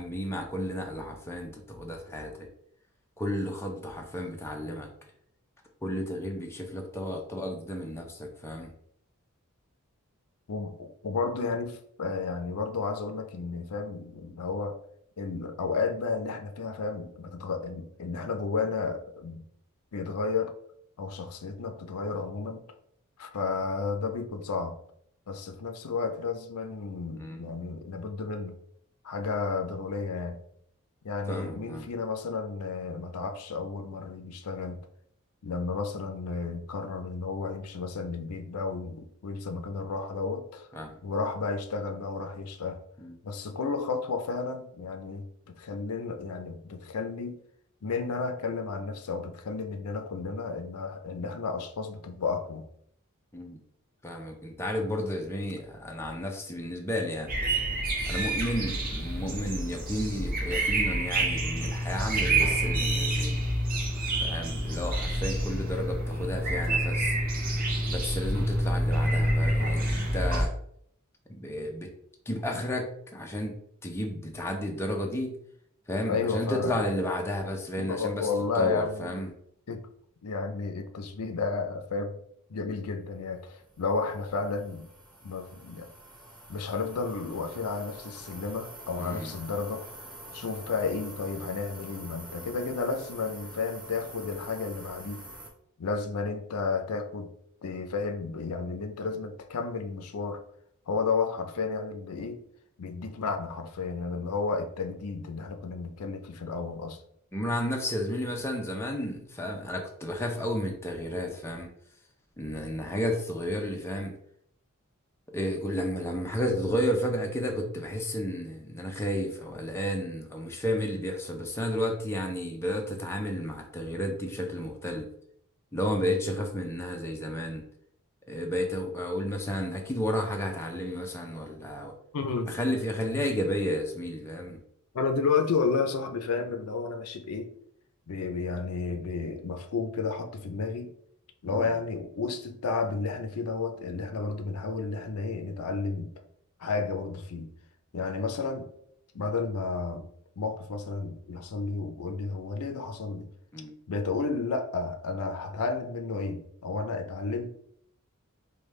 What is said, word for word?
بيه مع كل نقلة حرفيا انت بتاخدها في حياتك، كل خطوة حرفيا بتعلمك، كل تغيير بيكشف لك طبقة طبقة جديدة من نفسك، فاهم؟ و- وبرضه يعني ف- آه يعني برضه عايز اقول لك ان فاهم ان هو ان اوقات بقى اللي احنا فيها فاهم بتتغ... ان إن احنا جوانا بيتغير او شخصيتنا بتتغير عموما، فده بيكون صعب، بس في نفس الوقت لازم مم. يعني لابد منه، حاجة ضرورية يعني. يعني فاهمك مين فاهم. فينا مثلا آه، ما تعبش أول مرة يجي يشتغل، لما مثلا آه، قرر إن هو يمشي مثلا من البيت بقى و- وينسى مكان الراحة دوت، فاهم. وراح بقى يشتغل بقى وراح يشتغل. مم. بس كل خطوة فعلا يعني بتخلينا يعني بتخلي من إن أنا أتكلم عن نفسي أو بتخلي مننا كلنا إن إن إحنا أشخاص بتبقى أقوى. مم. فاهمك. انت عارف برضه يا زميلي، انا عن نفسي بالنسبة لي يعني انا مؤمن مؤمن يقيني يقينا يعني ان الحياة عاملة زي السلم يا زميلي، فاهم؟ لو حرفيا كل درجة بتاخدها فيها نفس، بس لازم تطلع اللي بعدها بقى. يعني انت ب- بتجيب اخرك عشان تجيب تعدي الدرجة دي، فاهم؟ أيوة عشان تطلع فعلا. للي بعدها بس، فاهم؟ عشان بس والله تتطور، يعني فاهم؟ الت- يعني التشبيه ده فاهم جميل جدا يعني. لو احنا فعلا ما يعني مش هنفضل واقفين على نفس السلمة او على نفس مم. الدرجة، شوف بقى ايه طيب هنعمل ايه، ما انت كده كده لازم فاهم تاخد الحاجة اللي بعديها، لازم انت تاخد فاهم يعني ان انت لازم تكمل المشوار. هو دوت حرفيا يعني اللي ايه بيديك معنى حرفيا يعني اللي هو التجديد اللي احنا كنا بنتكلم فيه في الاول اصلا. من عن نفسي يا زميلي مثلا زمان، فاهم؟ انا كنت بخاف قوي من التغييرات، فاهم؟ ان ان حاجه تتغير لي، فاهم؟ إيه كل لما لما حاجه تتغير فجاه كده كنت بحس ان ان انا خايف او قلقان او مش فاهم ايه اللي بيحصل. بس انا دلوقتي يعني بدات اتعامل مع التغييرات دي بشكل مختلف، اللي هو ما بقتش اخاف منها زي زمان. إيه بقيت أقو- اقول مثلا اكيد وراها حاجه هتعلمني مثلا، ولا مم. اخلي في اخليها ايجابيه يا زميلي، فاهم؟ انا دلوقتي والله يا صاحبي فاهم اللي هو انا ماشي بايه، ب- ب- يعني بمفهوم كده حاطه في دماغي، اللي هو مم. يعني وسط التعب اللي احنا فيه دوت اللي احنا برضه بنحاول ان احنا ايه نتعلم حاجه برضه فيه. يعني مثلا بدل ما موقف مثلا يحصل لي ويقول لي هو ليه ده حصل لي، مم. بقيت اقول لا انا هتعلم منه ايه، او انا اتعلمت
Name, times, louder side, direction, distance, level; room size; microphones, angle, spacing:
voice 1, 0.0-2.5 3.2-4.9 5.8-8.7 27.2-27.5 31.3-31.8 40.7-41.0 43.0-43.2 53.3-53.6 54.0-57.3 58.1-63.4 64.2-67.2 67.9-69.9 70.1-70.5 71.3-71.9 72.3-73.5 73.8-75.4 75.9-78.3 78.5-79.3 89.0-89.3 107.3-111.7 112.4-114.1 115.3-125.1 125.7-127.6 128.3-131.9 132.5-134.6 141.5-141.7 153.5-153.7, equal, 10° left, 0.5 m, -32 dB
voice 2, 10.5-14.7 15.2-19.5 19.9-20.5 21.0-22.6 23.2-24.8 25.3-28.5 29.0-30.4 31.0-34.8 35.4-40.7 41.0-42.8 43.2-47.4 47.8-52.7 76.1-76.8 77.8-79.2 79.7-79.9 80.2-82.2 82.5-84.9 85.2-85.9 86.5-89.8 90.3-95.2 95.8-97.3 97.6-100.4 100.9-102.4 102.8-107.0 132.1-132.6 134.9-137.5 138.1-140.9 141.4-146.1 146.6-147.5 147.9-148.7 149.1-150.1 150.4-153.3 153.9-157.5, left 4 dB, 80° left, 0.5 m, -32 dB
sound 1, 57.3-70.5, right 1 dB, 40° right, 0.9 m, -28 dB
sound 2, 83.3-95.5, right 1 dB, 20° right, 1.1 m, -46 dB
5.0 x 2.2 x 3.1 m
head